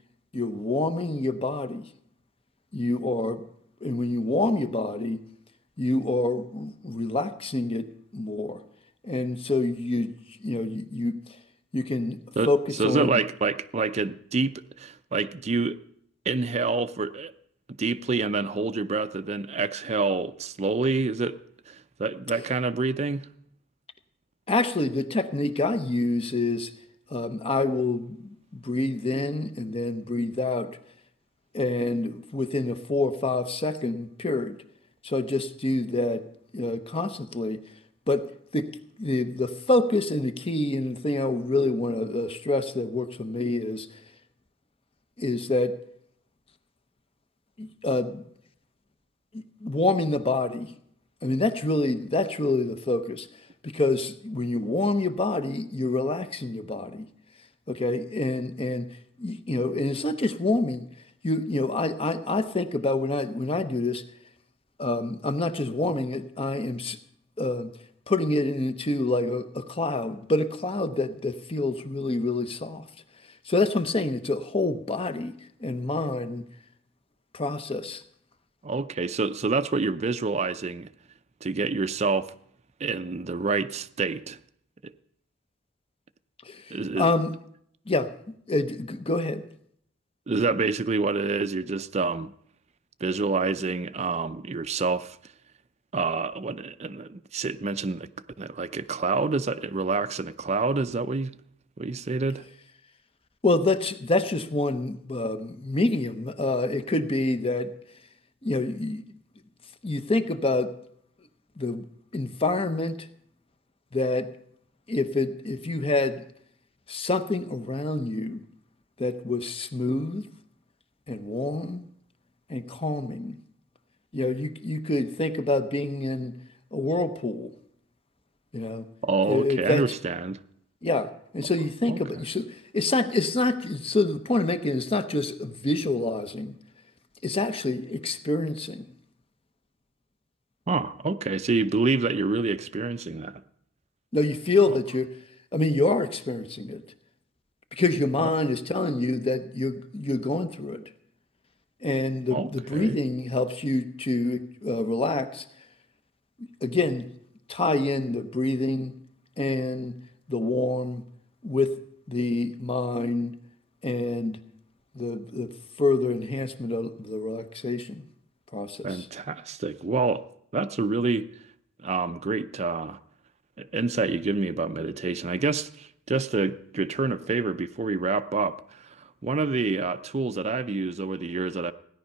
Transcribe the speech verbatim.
You're warming your body. You are, and when you warm your body, you are relaxing it more. And so you, you know, you, you, you can so, focus so on. So is it like, like, like a deep, like, do you inhale for deeply and then hold your breath and then exhale slowly? Is it that, that kind of breathing? Actually, the technique I use is um, I will breathe in and then breathe out, and within a four or five second period. So I just do that uh, constantly. But the, the the focus and the key and the thing I really want to uh, stress that works for me is is that uh, warming the body. I mean, that's really that's really the focus, because when you warm your body, you're relaxing your body. Okay, and and you know, and it's not just warming. You you know, I I, I think about when I when I do this, um, I'm not just warming it. I am uh, putting it into like a, a cloud, but a cloud that that feels really really soft. So that's what I'm saying. It's a whole body and mind process. Okay, so so that's what you're visualizing to get yourself in the right state. Is, is, um, yeah, uh, go ahead. Is that basically what it is? You're just um, visualizing um, yourself. Uh, when and you mentioned like a cloud. Is that relax in a cloud? Is that what you what you stated? Well, that's that's just one uh, medium. Uh, it could be that you know you, you think about the environment, that if it if you had something around you that was smooth and warm and calming, you know, you you could think about being in a whirlpool, you know. Oh, okay, I understand. Yeah, and so you think okay. about so it's not it's not so the point I'm making is it's not just visualizing, it's actually experiencing. Huh, okay, so you believe that you're really experiencing that? No, you feel that you're, I mean, you are experiencing it because your mind is telling you that you're, you're going through it. And the, okay. the breathing helps you to uh, relax. Again, tie in the breathing and the warm with the mind and the, the further enhancement of the relaxation process. Fantastic. Well, that's a really um, great uh, insight you give me about meditation. I guess just to return a favor before we wrap up, one of the uh, tools that I've used over the years that I've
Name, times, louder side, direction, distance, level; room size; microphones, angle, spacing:
voice 1, 0.3-1.9 2.7-3.4 3.8-5.2 5.8-8.6 9.0-10.1 10.4-11.2 11.7-12.2 12.4-13.2 24.5-26.7 27.1-30.8 31.5-34.5 35.0-37.6 38.1-38.7 39.0-43.9 45.2-45.8 47.6-48.2 49.3-50.7 51.2-53.3 53.6-57.1 57.7-58.8 59.2-60.8 61.2-64.0 64.8-67.0 67.4-67.7 68.1-72.9 73.5-75.3 75.6-76.4 77.3-78.0 86.4-87.3 87.9-88.1 88.5-89.5 103.4-107.7 108.4-109.0 109.8-110.7 111.6-111.9 112.1-113.1 113.9-114.3 114.9-116.2 116.9-118.4 119.0-120.2 121.1-121.8 122.5-123.4 124.1-126.3 126.7-127.5 128.5-128.9 129.2-129.8 130.8-136.5 137.2-138.9 144.1-145.1 145.5-146.8 147.7-150.8 151.8-155.4 156.4-157.1 157.5-158.9 159.4-159.9 160.3-161.0 161.4-161.7 162.1-163.3 163.8-164.4 164.9-165.5 165.8-168.1 168.5-169.1, left 2 dB, 30° left, 0.8 m, -27 dB
voice 2, 12.4-15.8 16.3-17.3 17.8-21.4 21.7-23.3 78.6-80.9 81.4-82.3 82.8-84.4 86.7-87.1 90.3-92.3 93.0-95.2 95.9-98.1 98.4-101.4 101.8-102.4 129.0-130.4 131.9-132.0 140.7-143.4 148.2-148.3 152.3-153.0 168.8-170.2 170.5-171.3 171.8-173.0 173.6-181.7, right 3 dB, 35° right, 0.5 m, -27 dB
16.5 x 10.5 x 5.6 m
head